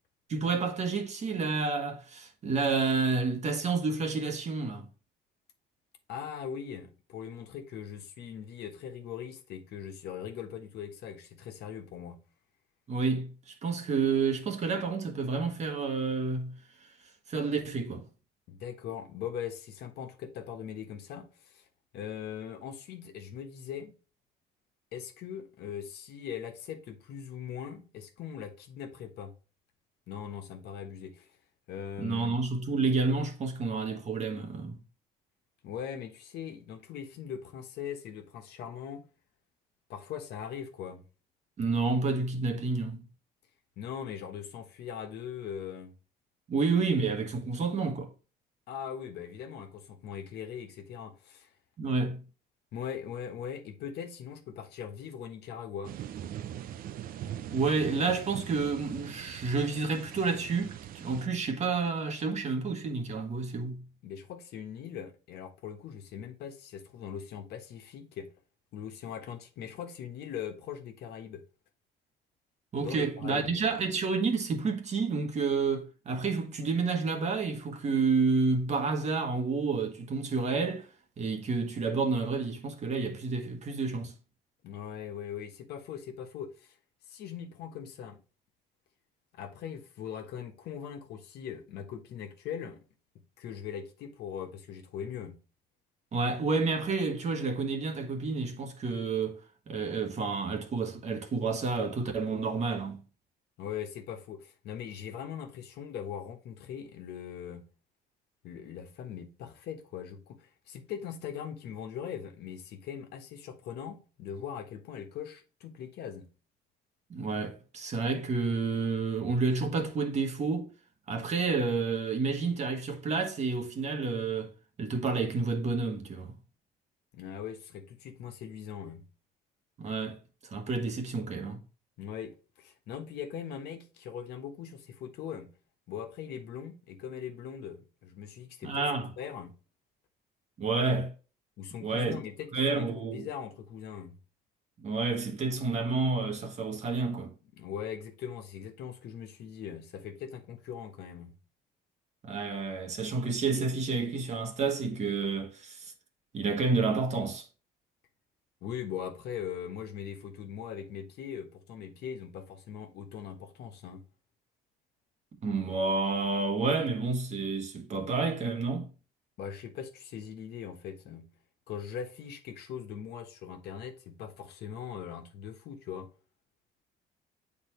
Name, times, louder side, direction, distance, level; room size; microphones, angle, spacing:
voice 1, 0.3-4.9 12.9-16.5 17.3-18.0 32.0-34.8 41.6-43.1 46.5-48.1 51.8-52.2 57.5-63.8 72.7-80.9 81.2-84.1 96.1-99.4 99.7-103.0 117.1-120.7 121.1-124.5 124.8-126.3 129.8-130.2 130.5-131.6 138.6-139.1 140.6-141.1 141.8-142.2 142.5-143.3 144.8-147.3 152.2-155.9 156.3-157.5 165.4-168.9, right 4 dB, 40° right, 1.5 m, -30 dB
voice 2, 6.1-12.2 18.5-21.7 21.9-23.9 24.9-29.3 30.1-31.3 31.7-32.4 35.6-39.0 39.9-41.0 43.8-45.9 48.7-51.5 52.7-56.0 64.0-68.3 68.7-71.4 72.8-73.8 84.6-86.8 87.1-88.2 89.3-92.8 93.4-95.4 103.6-107.6 108.4-116.3 127.1-129.0 132.0-135.5 135.9-138.9 139.2-139.5 141.6-144.2 147.5-151.4 158.6-164.0 169.4-171.2 171.7-176.1, left 8 dB, 75° left, 1.3 m, -41 dB
sound 1, 55.8-61.3, right 11 dB, 60° right, 0.5 m, -41 dB
7.8 x 4.0 x 3.0 m
cardioid pair, 110°, 17 cm